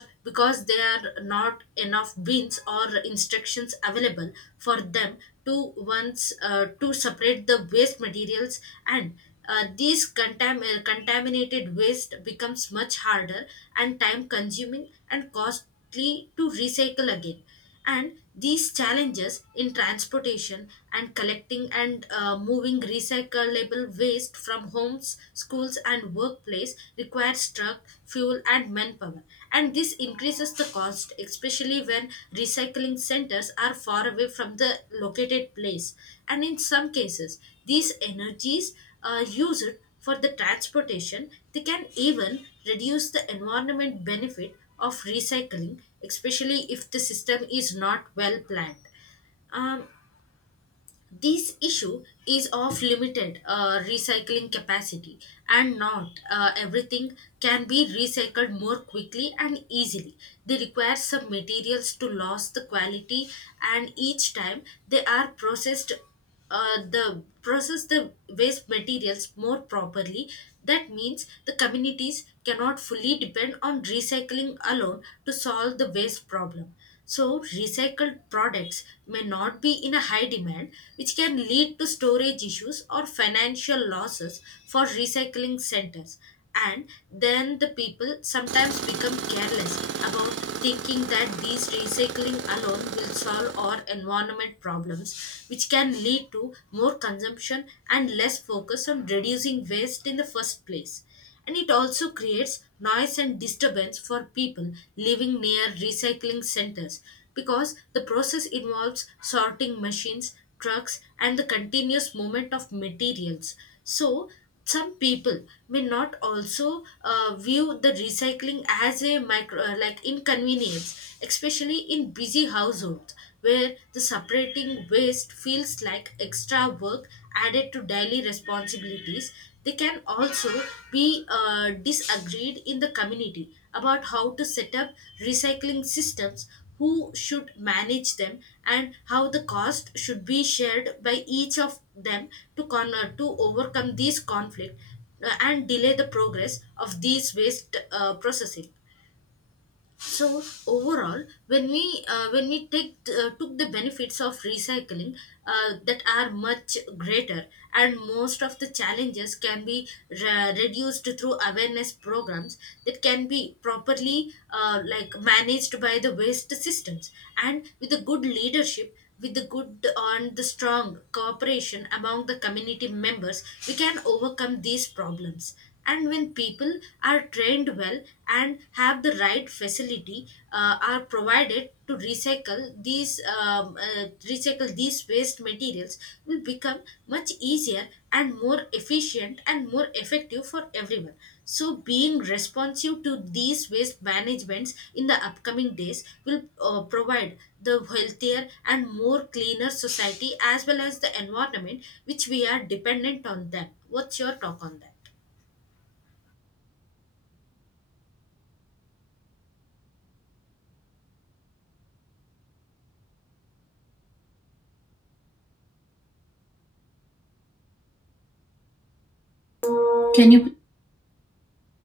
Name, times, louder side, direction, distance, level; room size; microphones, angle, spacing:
voice 1, 0.0-5.2 5.5-9.2 9.4-15.6 15.9-17.4 17.8-27.8 28.1-29.2 29.5-37.3 37.7-38.7 39.0-39.7 40.0-44.5 44.8-48.7 49.5-49.9 51.1-66.0 66.5-76.7 77.1-78.8 79.1-86.1 86.5-101.0 101.5-110.3 110.6-113.5 113.9-114.3 114.7-115.4 115.7-133.5 133.7-136.4 136.8-138.4 138.7-144.9 145.2-148.7 150.0-168.9 169.2-175.5 175.9-186.8 187.1-197.4 197.6-204.8, left 6 dB, 90° left, 0.7 m, -27 dB
Tools, 88.5-93.8, right 6 dB, 60° right, 0.4 m, -33 dB
voice 2, 219.6-220.5, right 1 dB, 10° left, 0.9 m, -15 dB
3.5 x 2.9 x 4.1 m
head